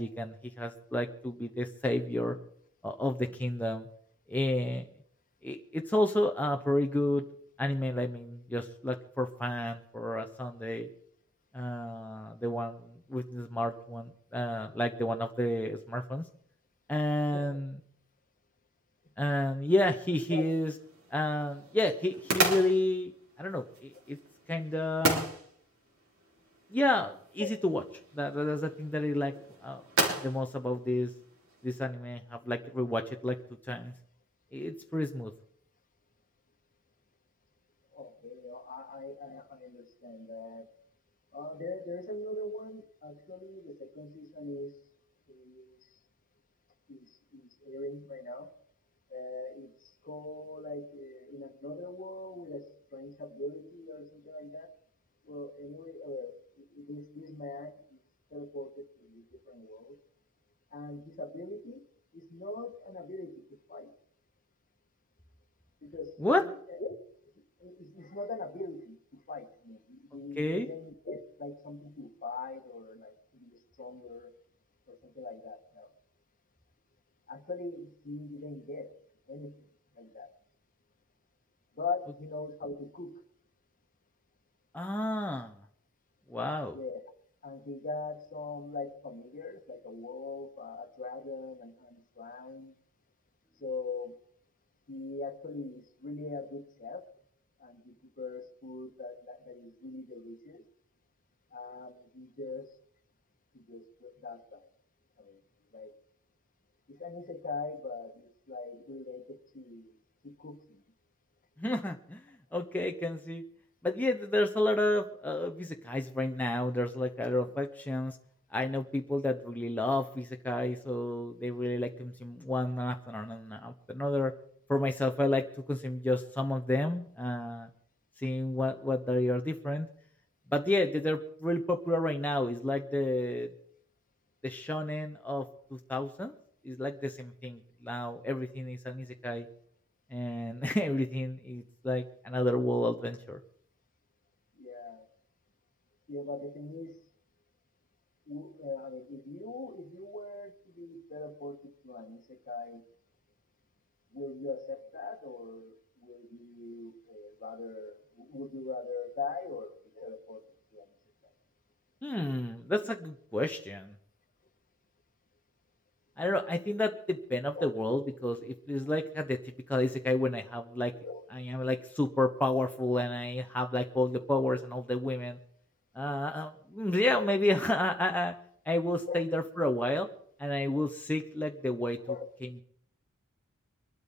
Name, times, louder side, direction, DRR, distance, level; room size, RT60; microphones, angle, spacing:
voice 1, 0.0-2.4 2.8-3.9 4.3-4.9 5.4-7.2 7.6-10.9 11.5-16.3 16.9-17.8 19.2-20.7 21.1-23.1 23.4-24.2 24.5-25.3 26.7-27.8 28.1-29.8 30.2-31.1 31.6-33.4 33.7-33.9 34.5-35.3 66.2-66.4 70.4-70.7 84.7-85.5 86.3-86.8 111.6-112.2 112.5-113.4 113.8-118.2 118.5-124.3 124.7-127.7 128.2-129.9 130.5-133.5 134.4-135.5 135.7-136.3 136.6-139.5 140.1-143.4 162.0-163.9 166.2-169.4 169.7-170.9 171.3-175.4 175.9-178.4 178.7-180.1 180.4-182.0, left 1 dB, 10° left, 3 dB, 0.8 m, -31 dB
sound 1, 20.1-31.8, right 2 dB, 65° right, 4.1 m, -36 dB
voice 2, 37.9-40.7 41.3-44.7 45.3-45.8 46.9-48.5 49.1-54.7 55.2-58.0 58.3-60.0 60.7-61.8 62.1-63.9 65.8-67.0 67.4-74.4 74.9-75.9 77.3-78.9 79.3-79.6 80.0-80.3 81.7-83.2 86.7-87.0 87.4-92.7 93.6-94.2 94.9-97.1 97.6-100.6 101.5-102.7 103.5-104.7 105.2-105.4 105.7-105.9 106.9-110.0 110.2-110.8 144.6-145.1 146.1-147.0 148.3-152.8 154.1-160.4 160.7-160.9 161.2-161.3 167.5-167.7 171.0-171.3 173.7-173.9 177.1-177.3 179.0-179.2 182.1-182.3, left 3 dB, 40° left, 8 dB, 1.3 m, -41 dB
24.0 x 12.5 x 3.7 m, 0.62 s
head